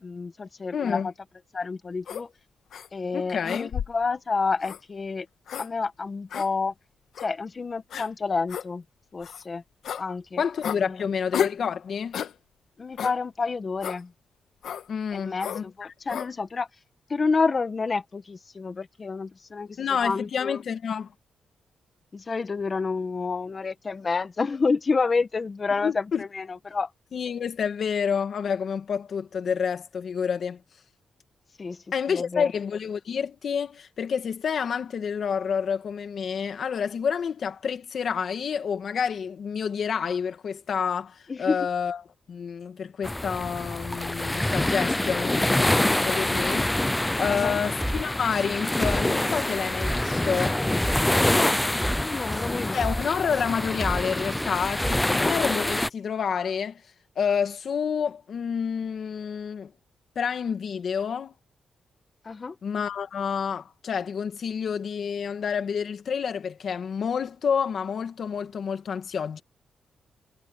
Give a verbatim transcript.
mm, forse me l'ha Mm, fatto apprezzare un po' di più. ok. E l'unica cosa è che a me ha un po', cioè è un film tanto lento, forse, anche. Quanto dura più o Mm, meno, te lo ricordi? mi pare un paio d'ore e Mm, mezzo, ok. for- cioè non lo so, però per un horror non è pochissimo, perché una persona che sta No, tanto, effettivamente no. di solito durano un'oretta e mezza, ultimamente durano sempre meno, però Sì, questo è vero. Vabbè, come un po' tutto del resto, figurati. sì, sì, Eh, sì, è invece sai vero. che volevo dirti? Perché se sei amante dell'horror come me, allora sicuramente apprezzerai o magari mi odierai per questa, eh, mh, per questa mh, suggestion, diciamo, chiamiamola così. Eh, si chiama Marink, non so se l'hai mai visto. No, non l'ho È un visto. horror amatoriale in realtà che secondo me lo dovresti trovare eh, su mm, Prime Video, Ah, ma cioè, ti consiglio di andare a vedere il trailer perché è molto, ma molto, molto, molto ansiogeno.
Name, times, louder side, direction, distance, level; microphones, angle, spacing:
voice 1, 0.0-1.1 1.5-2.3 2.9-5.3 5.6-6.7 7.2-8.8 9.1-9.6 10.0-10.4 10.8-10.9 12.8-14.1 15.1-16.7 17.1-20.6 22.1-26.9 31.6-31.8 32.1-32.4 41.3-41.7 47.3-47.6 51.3-51.6 52.0-52.8 62.3-62.6, left 4 dB, 40° left, 1.9 m, -29 dB
voice 2, 0.7-1.1 3.1-3.7 10.4-12.2 14.9-16.2 19.8-21.1 25.8-26.2 27.1-30.6 31.9-42.0 42.3-46.7 47.2-50.6 52.7-56.8 57.2-59.7 60.2-61.3 62.6-69.4, left 7 dB, 60° left, 2.2 m, -29 dB
sound 1, 2.1-2.2 2.7-2.9 3.5-4.0 4.6-4.8 5.5-5.7 6.3-6.5 7.1-7.3 7.9-8.1 8.5-8.7 9.2-9.4 9.8-10.0 10.6-10.8 11.3-11.6 12.1-12.3 13.0-13.2 13.8-14.0 14.6-14.9 15.4-15.6 16.1-16.3, left 8 dB, 80° left, 1.6 m, -31 dB
sound 2, 43.0-55.9, left 1 dB, 10° left, 0.7 m, -26 dB
Alien Combing Her Thorns to the Beat, 47.3-55.2, equal, 5° right, 3.8 m, -33 dB
cardioid pair, 90°, 0 cm